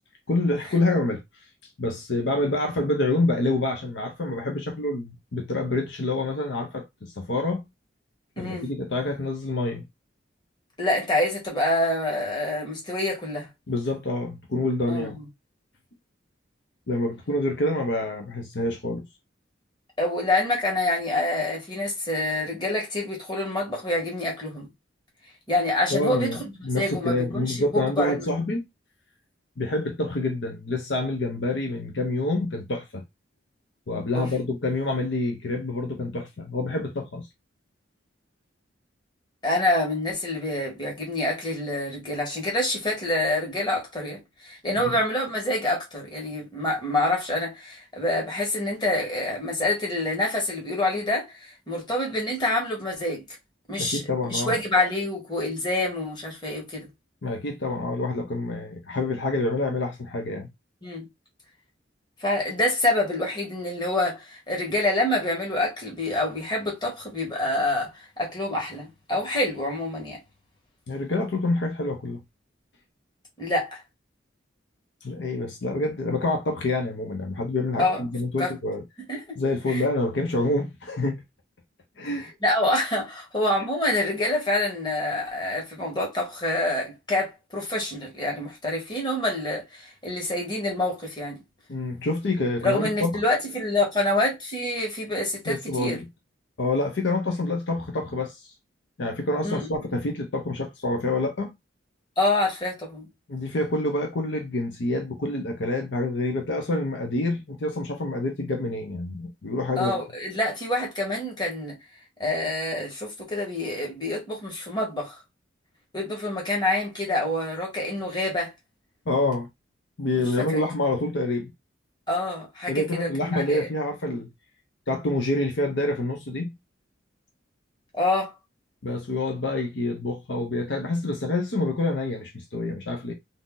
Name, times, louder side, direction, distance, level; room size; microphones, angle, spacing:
voice 1, 0.3-1.2 1.8-7.7 8.4-9.8 13.7-15.2 16.9-19.1 25.9-28.7 29.6-33.0 33.9-37.3 44.7-45.0 53.8-54.6 57.2-60.5 70.9-72.2 75.0-78.8 79.4-81.2 82.0-82.3 91.7-93.1 95.5-96.1 96.6-98.5 99.0-101.5 103.3-109.9 119.1-119.5 120.0-121.5 122.7-124.3 124.9-126.5 128.8-133.1, left 2 dB, 65° left, 0.7 m, -27 dB
voice 2, 8.4-8.7 10.8-13.5 14.9-15.1 20.0-24.7 25.5-28.3 34.1-34.3 39.4-53.2 53.7-54.0 54.3-56.9 60.8-61.1 62.2-70.2 73.4-73.8 77.8-78.0 78.4-78.5 79.1-79.4 79.7-79.8 82.4-91.4 92.6-96.0 99.4-99.7 102.2-103.1 109.8-111.7 112.2-115.2 115.9-118.5 120.5-120.6 122.1-123.7 127.9-128.3, left 1 dB, 25° left, 1.4 m, -27 dB
2.7 x 2.6 x 3.8 m
head